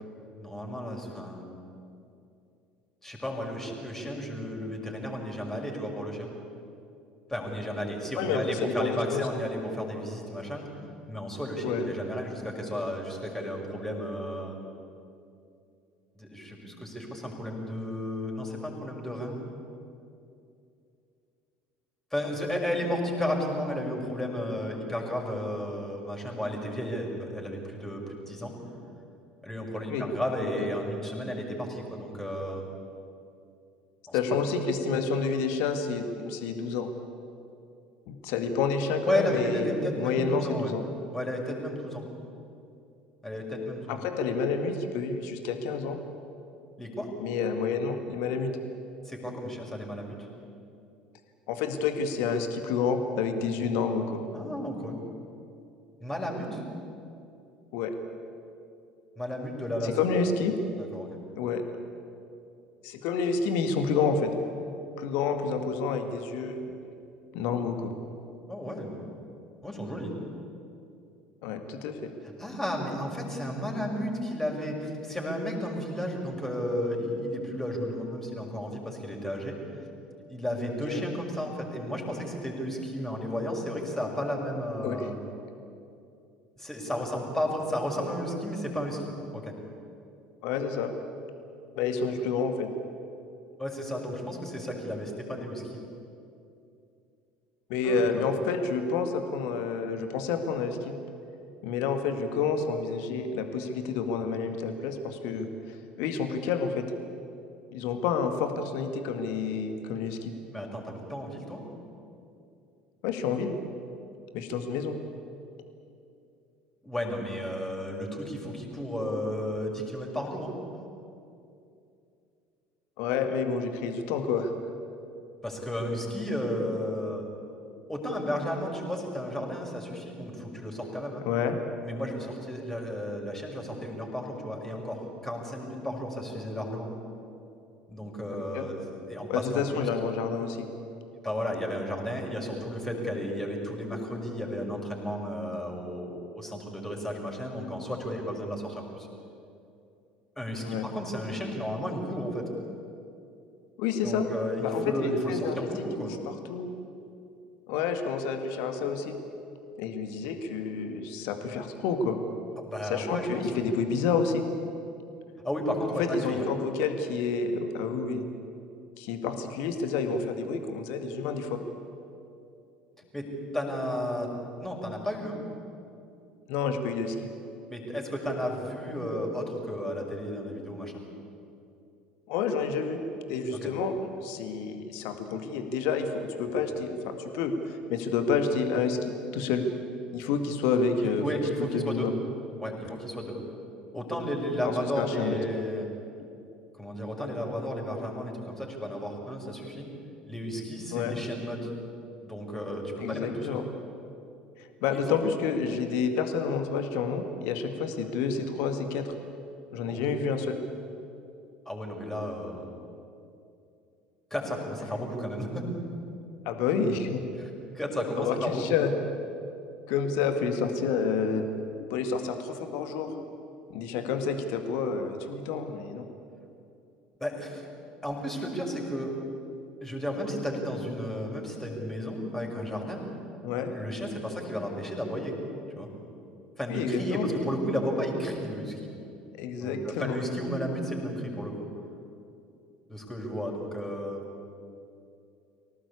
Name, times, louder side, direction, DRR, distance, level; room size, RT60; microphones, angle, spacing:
voice 1, 0.4-1.5 3.0-6.3 7.3-10.7 11.1-14.6 16.1-19.4 22.1-28.6 29.4-32.6 34.1-34.4 39.1-40.7 41.1-42.1 43.2-44.0 46.8-47.1 49.0-50.3 54.3-55.0 56.0-56.6 59.2-60.0 60.8-61.1 68.5-68.9 69.6-70.1 72.4-79.6 80.3-85.2 86.5-89.0 89.3-89.5 93.6-95.7 97.8-98.2 110.5-111.6 116.8-120.5 125.4-127.2 127.9-131.2 131.8-136.9 137.9-139.9 141.2-149.1 150.4-152.4 154.0-156.1 162.6-163.6 165.4-166.4 173.1-173.3 173.5-174.3 174.6-175.4 177.7-181.0 183.5-183.7 186.5-186.6 191.0-192.1 192.6-193.4 193.9-195.9 196.8-199.9 200.3-201.7 202.2-203.6 205.1-205.2 209.9-210.0 211.7-212.7 214.3-215.6 217.4-217.5 217.7-218.8 227.2-227.7 228.0-229.1 229.8-233.0 233.7-235.4 235.8-235.9 236.6-238.8 239.6-241.5 242.9-244.2, equal, 10° left, 0 dB, 5.9 m, -33 dB
voice 2, 8.2-9.3 11.6-11.9 29.9-30.0 30.4-30.7 34.1-36.9 38.1-39.7 40.0-40.8 43.9-46.0 47.2-48.5 51.5-54.2 57.7-57.9 59.8-60.6 61.4-61.6 62.8-64.3 65.0-66.6 67.3-67.9 71.4-72.1 80.9-81.0 84.8-85.0 90.4-90.9 91.7-92.7 97.7-100.9 101.6-105.5 106.0-106.9 107.7-110.3 113.0-113.6 114.3-115.0 123.0-124.5 131.3-131.6 138.5-138.6 139.3-140.7 150.6-150.9 153.8-154.3 154.6-155.7 156.0-156.7 157.7-159.1 159.8-162.2 162.8-164.4 166.0-168.3 169.0-171.6 176.5-177.2 182.3-183.0 183.3-183.9 184.2-189.7 190.1-191.2 191.7-192.2 195.0-195.4 200.9-201.2 203.0-203.6 204.6-209.1 209.7-210.6 216.5-217.2 218.2-218.9 219.9-221.5 221.9-223.2 223.7-226.1 233.4-233.7 236.7-237.3 239.4-240.2, left 5 dB, 60° left, 7 dB, 2.0 m, -29 dB
24.5 x 18.0 x 8.5 m, 2.6 s
figure-of-eight pair, 60°, 4 cm